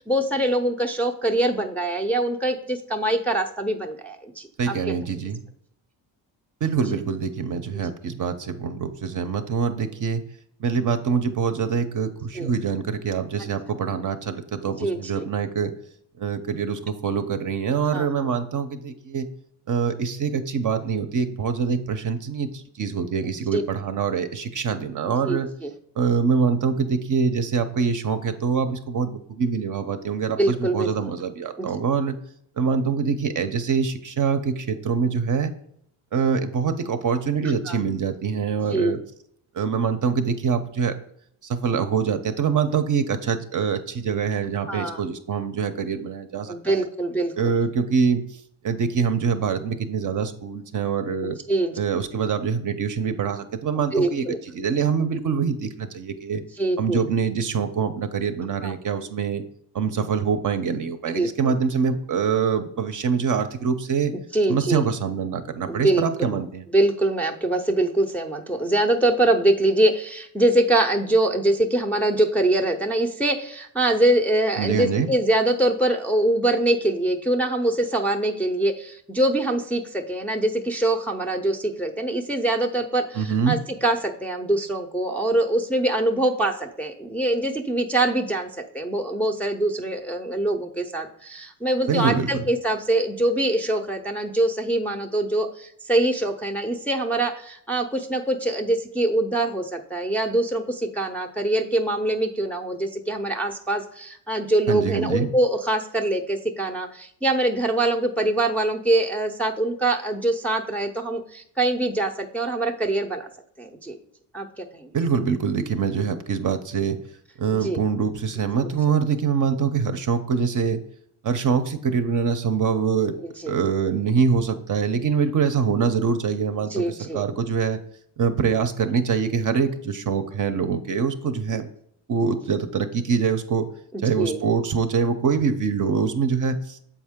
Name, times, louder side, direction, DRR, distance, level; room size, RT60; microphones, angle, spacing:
voice 1, 0.0-4.8 7.7-7.9 12.3-12.5 14.8-15.2 17.9-18.1 23.2-23.6 25.2-25.7 30.4-30.9 31.6-31.7 37.7-37.8 38.7-38.9 44.7-45.0 46.5-47.5 51.5-51.8 53.9-54.4 56.3-57.0 58.6-58.7 61.1-61.5 64.3-64.8 65.7-66.4 66.7-113.3 113.6-114.0 114.3-114.9 117.5-117.8 123.2-123.5 126.7-127.2 134.2-134.4, right 1 dB, 5° left, 1 dB, 0.5 m, -24 dB
voice 2, 4.6-5.4 6.6-10.2 10.6-15.7 16.2-19.3 19.7-25.5 26.0-32.2 32.6-35.5 36.1-39.0 39.5-40.9 41.4-46.8 47.4-48.2 48.6-51.4 51.8-54.3 54.5-56.4 56.8-59.4 59.7-64.1 64.5-66.6 74.6-75.1 83.1-83.6 91.9-92.5 104.7-105.3 114.9-117.0 117.4-120.8 121.2-123.1 123.5-127.8 128.2-131.6 132.1-133.7 134.0-136.8, right 6 dB, 40° right, 9 dB, 0.6 m, -24 dB
7.1 x 4.4 x 3.6 m, 0.70 s
cardioid pair, 90°, 47 cm